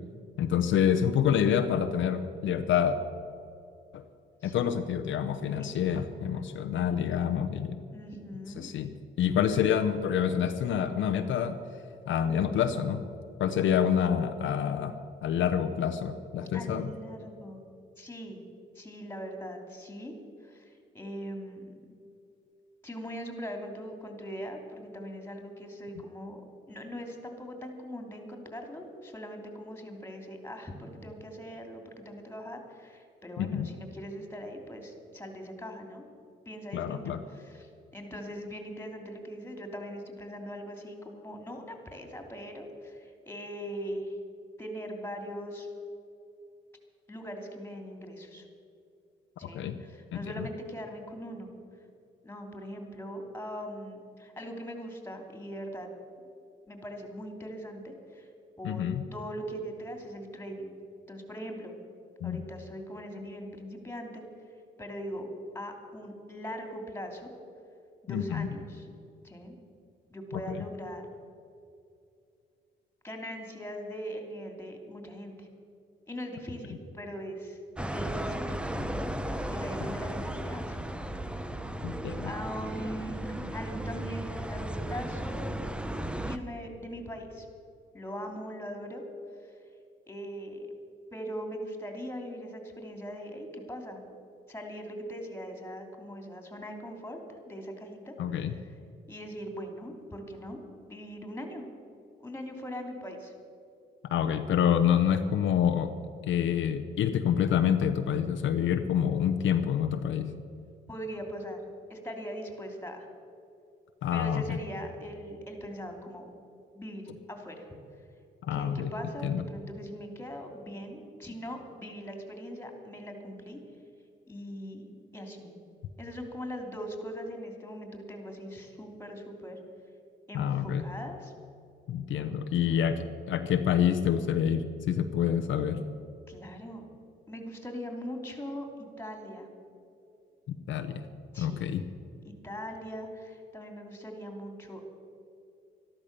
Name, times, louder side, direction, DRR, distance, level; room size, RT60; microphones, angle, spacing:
voice 1, 0.4-3.0 3.9-4.0 4.4-7.8 8.5-8.9 9.2-11.6 12.1-13.0 13.4-15.0 15.2-16.9 33.4-33.7 36.7-37.2 49.5-49.8 50.4-50.5 58.6-59.0 62.2-62.4 68.1-68.5 70.3-70.6 81.8-82.3 98.2-98.5 104.1-105.9 106.2-110.3 114.0-114.6 118.4-118.9 119.2-119.4 130.3-130.8 131.9-135.8 140.5-141.0 141.4-141.8, left 8 dB, 75° left, 7 dB, 0.8 m, -27 dB
voice 2, 5.6-6.4 6.7-6.8 7.9-8.7 16.5-17.6 18.0-18.4 18.7-20.1 20.4-21.7 22.8-26.4 26.7-36.1 36.4-44.2 44.6-45.7 47.1-48.5 49.4-51.5 52.2-55.9 56.7-58.3 58.6-60.8 61.1-61.7 62.2-64.2 64.8-65.3 65.5-67.3 68.0-68.9 69.2-69.5 70.1-71.0 73.0-75.5 76.1-77.6 77.9-78.8 79.5-80.8 82.2-85.5 86.2-87.5 87.9-89.0 89.4-89.6 90.1-90.7 91.1-94.0 94.5-98.8 99.1-100.6 100.9-101.7 102.2-103.3 110.9-111.6 111.9-113.1 114.1-116.2 116.7-117.7 118.5-123.6 124.3-125.6 126.0-129.6 130.3-131.3 136.3-136.8 137.3-139.5 141.3-141.7 142.2-144.9, equal, 10° left, 4 dB, 2.9 m, -41 dB
sound 1, 77.8-86.4, right 1 dB, 5° right, 0.8 m, -35 dB
13.0 x 12.5 x 6.8 m, 2.5 s
cardioid pair, 90°, 20 cm